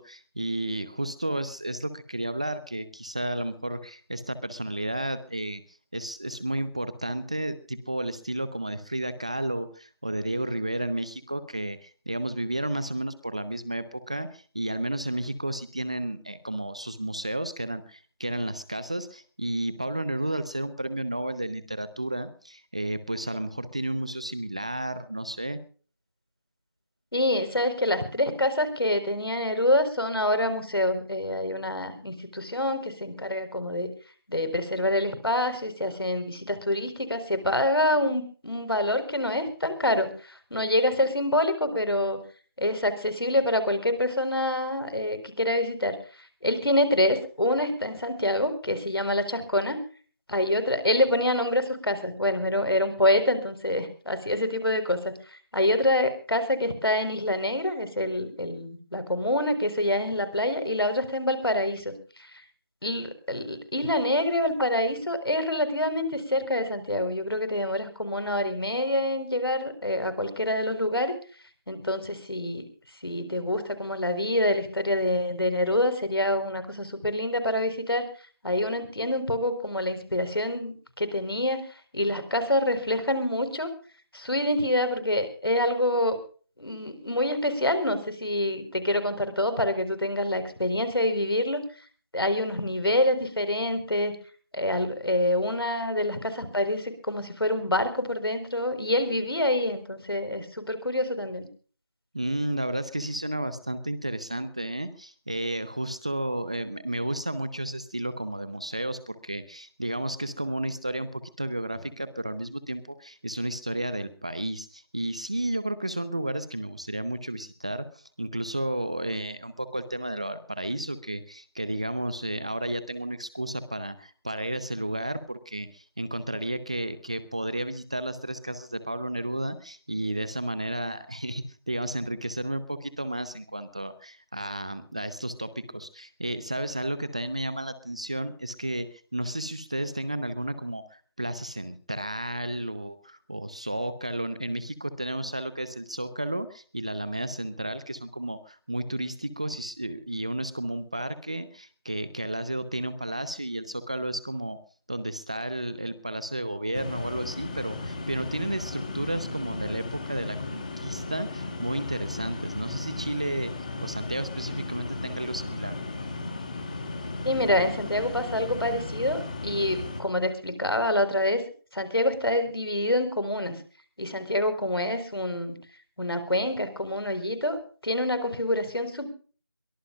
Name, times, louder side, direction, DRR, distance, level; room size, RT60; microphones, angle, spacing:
voice 1, 0.0-25.6 102.1-154.6 154.9-165.8, right 1 dB, 15° right, 14 dB, 0.6 m, -32 dB
voice 2, 27.1-33.9 34.3-42.2 42.6-46.0 46.4-49.8 50.3-55.0 55.3-61.9 62.3-62.4 62.8-71.1 71.7-72.6 73.0-78.0 78.4-81.6 81.9-83.7 84.1-86.2 86.6-91.6 92.1-94.1 94.5-101.5 167.2-171.4 171.7-173.5 174.0-175.5 176.0-179.1, left 1 dB, 75° left, 10 dB, 4.2 m, -26 dB
sound 1, 156.7-170.0, left 3 dB, 20° left, 1.9 m, -35 dB
23.0 x 19.0 x 2.4 m, 0.40 s
figure-of-eight pair, 170°, 13 cm